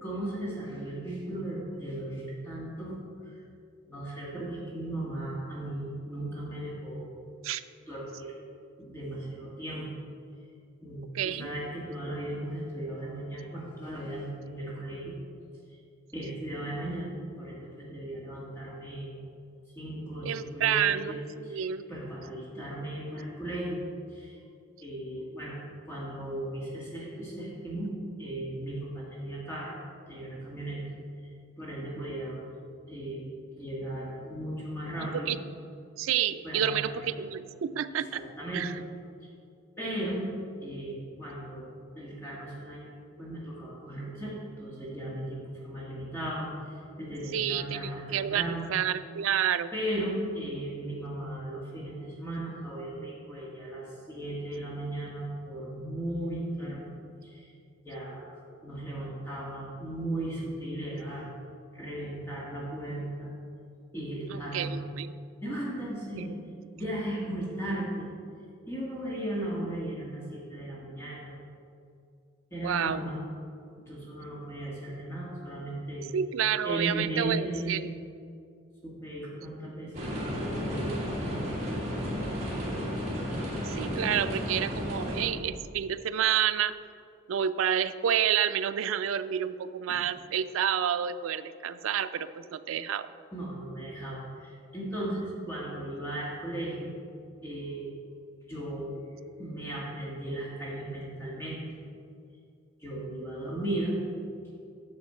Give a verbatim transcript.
¿Cómo se desarrolla el vínculo de, de dormir tanto? No sé, porque es que mi mamá a mí nunca me dejó dormir demasiado tiempo. Mm, Ok, Tú sabes que toda la vida hemos estudiado de mañana, bueno, toda la vida en el colegio he estudiado de mañana, por ende pues debía levantarme cinco cinco y temprano, veinte, sí. pues para alistarme para el colegio. Eh, bueno, cuando hice sexto y séptimo, eh, mi papá tenía carro, tenía una camioneta, por ende podíamos eh, llegar mucho más Un rápido, poquito, sí, pues y dormir un a, poquito más. exactamente. Pero eh, cuando el carro se dañó, pues me tocaba coger meseta, entonces ya mi tiempo fue más limitado, me tenía que Sí, levantar tenías más que temprano, organizar, claro. pero eh, mi mamá los fines de semana, sábado y domingo, ella a las siete de la mañana, por muy tarde, ya nos levantaba muy sutil, era reventar la puerta y Ok, gritarnos, bueno. levántense, ya es muy tarde. Y uno veía la hora y eran las siete de la mañana, era Wow. normal, entonces uno no podía hacerle nada, solamente Sí, claro, obviamente obedecer. evidentemente supe ir cuántas veces me levantó. Sí, claro, porque era como, hey, es fin de semana, no voy para la escuela, al menos déjame dormir un poco más el sábado y poder descansar, pero pues no te dejaba. No, no me dejaba. Entonces, cuando iba al colegio, eh, yo me aprendí las calles mentalmente. Yo iba dormida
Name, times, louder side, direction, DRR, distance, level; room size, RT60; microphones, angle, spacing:
voice 1, 0.0-3.0 3.2-3.4 3.9-7.2 7.9-8.3 8.8-10.0 10.8-15.2 16.1-19.1 19.7-21.2 21.5-23.8 24.1-24.4 24.8-25.6 25.8-27.9 28.2-29.8 30.1-30.8 31.6-32.4 32.9-33.3 33.6-35.4 36.4-37.1 38.1-38.7 39.8-40.3 40.6-41.7 41.9-48.7 49.7-56.9 57.2-57.5 57.8-61.3 61.7-63.3 63.9-64.8 65.4-66.3 66.8-68.1 68.7-71.4 72.5-73.2 73.9-76.1 76.6-77.8 78.8-81.0 81.2-81.8 82.4-82.7 89.9-90.0 93.3-96.9 97.4-97.9 98.4-99.0 99.4-101.6 102.8-103.9 104.4-104.5, right 1 dB, 15° left, -7 dB, 1.6 m, -36 dB
voice 2, 11.1-11.5 20.3-21.8 35.3-35.4 36.0-38.2 38.5-38.7 47.3-49.7 64.3-65.2 66.2-66.3 72.6-73.1 76.1-77.9 83.6-86.7 87.3-93.1, right 9 dB, 85° right, 13 dB, 0.4 m, -29 dB
sound 1, 79.9-85.2, equal, 35° right, 2.0 m, -33 dB
9.8 x 6.4 x 4.3 m, 2.4 s
head